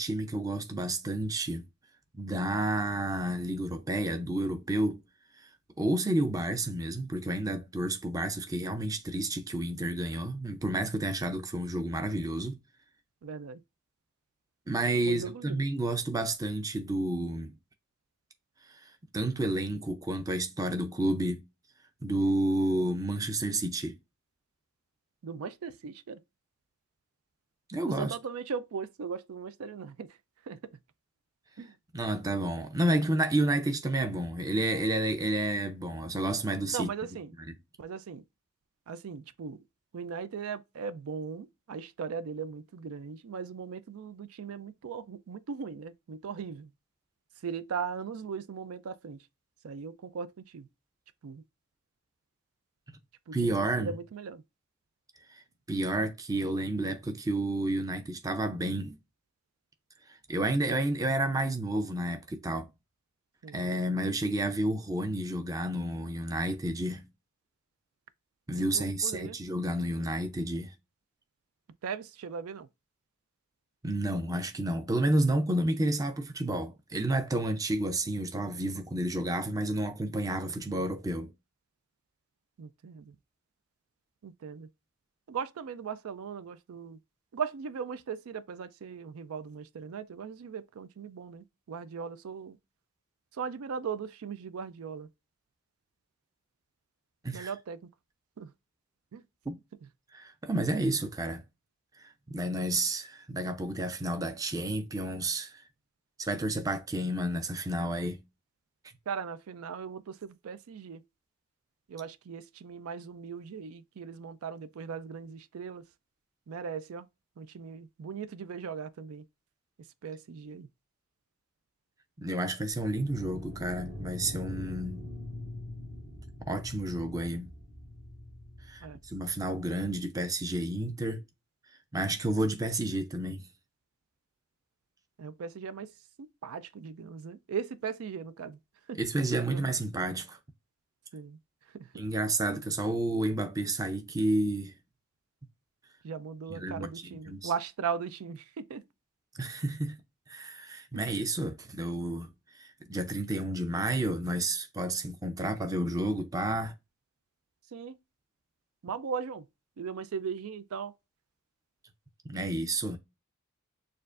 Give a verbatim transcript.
time que eu gosto bastante da Liga Europeia, do europeu, ou seria o Barça mesmo, porque eu ainda torço pro Barça, eu fiquei realmente triste que o Inter ganhou, por mais que eu tenha achado que foi um jogo maravilhoso. Verdade. Foi um Mas eu jogo lindo. também gosto bastante do tanto o elenco quanto a história do clube do Manchester City. Do Manchester City, cara. Eu Eu sou gosto. totalmente oposto, eu gosto do Manchester United. Não, tá bom. Não, é que o Uni- United também é bom. Ele é, ele é, ele é bom. Eu só gosto mais do Não, mas City. assim, mas assim, assim, tipo, o United é, é bom, a história dele é muito grande, mas o momento do, do time é muito, hor- muito ruim, né? Muito horrível. Seria tá anos-luz no momento à frente. Isso aí eu concordo contigo. Tipo, tipo, o time dele é Pior, muito melhor. pior que eu lembro da época que o United estava bem. Eu ainda, eu ainda, eu era mais novo na época e tal. Uhum. É, mas eu cheguei a ver o Rony jogar no United, vi o O, o, C R sete jogar no United. o Tevez chegou a ver, não. Não, acho que não. Pelo menos não quando eu me interessava por futebol. Ele não é tão antigo assim, eu estava vivo quando ele jogava, mas eu não acompanhava futebol europeu. Entendo, entendo. Eu gosto também do Barcelona, gosto, gosto de ver o Manchester City, apesar de ser um rival do Manchester United, eu gosto de ver porque é um time bom, né? Guardiola, eu sou, sou um admirador dos times de Guardiola. Melhor técnico. Não, mas é isso, cara. Daí nós, daqui a pouco tem a final da Champions. Você vai torcer pra quem, mano, nessa final aí? Cara, na final eu vou torcer pro P S G. Eu acho que esse time mais humilde aí que eles montaram depois das grandes estrelas merece, ó. É um time bonito de ver jogar também. Esse P S G aí. Eu acho que vai ser um lindo jogo, cara. Vai ser um ótimo jogo aí. Vai É. ser uma final grande de P S G e Inter. Mas acho que eu vou de P S G também. É, o P S G é mais simpático, digamos, né? Esse P S G, no caso. Esse P S G é muito mais simpático. Sim. Engraçado que é só o Mbappé sair que Já mudou já a leva cara uma do time. O Champions. astral do time. Mas é isso. Deu dia trinta e um de maio, nós pode se encontrar pra ver o jogo, pá. Sim. Uma boa, João. Beber uma cervejinha e tal. É isso.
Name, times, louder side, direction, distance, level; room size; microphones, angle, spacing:
voice 1, 0.0-1.7 2.1-5.0 5.3-5.5 5.8-12.6 14.7-17.5 18.6-21.4 22.0-24.0 27.7-28.1 31.9-36.9 53.3-53.9 55.3-55.4 55.7-59.0 60.1-62.7 63.5-67.0 68.5-70.7 73.8-81.3 97.2-97.5 99.5-99.6 100.1-101.4 102.0-105.6 106.2-108.2 122.2-125.0 126.5-127.5 128.6-131.2 131.9-133.5 139.0-140.4 141.9-144.7 146.5-146.9 147.3-147.5 149.3-150.0 150.3-156.7 162.2-163.0, right 1 dB, 15° right, 0.4 m, -30 dB
voice 2, 13.2-13.6 15.1-15.6 25.2-26.2 28.0-30.2 30.4-30.6 31.6-31.8 36.7-37.3 37.8-38.2 38.9-39.6 39.9-46.7 47.4-49.2 49.6-50.7 51.2-51.4 53.3-54.4 63.4-63.6 68.7-69.4 71.8-72.7 82.6-83.2 84.2-84.7 85.3-87.0 87.3-92.6 93.3-95.1 97.3-97.9 98.4-98.5 99.1-99.2 109.1-111.0 111.9-115.8 116.5-117.1 117.4-119.2 120.0-120.7 128.8-129.0 135.2-135.9 136.2-138.6 138.9-139.0 139.5-139.7 141.1-141.4 141.7-141.9 146.0-148.8 150.9-151.0 157.7-158.0 158.8-159.5 159.8-160.9, right 6 dB, 90° right, 0.4 m, -38 dB
sound 1, 122.9-130.0, left 1 dB, 40° right, 2.1 m, -43 dB
6.6 x 2.5 x 2.5 m
head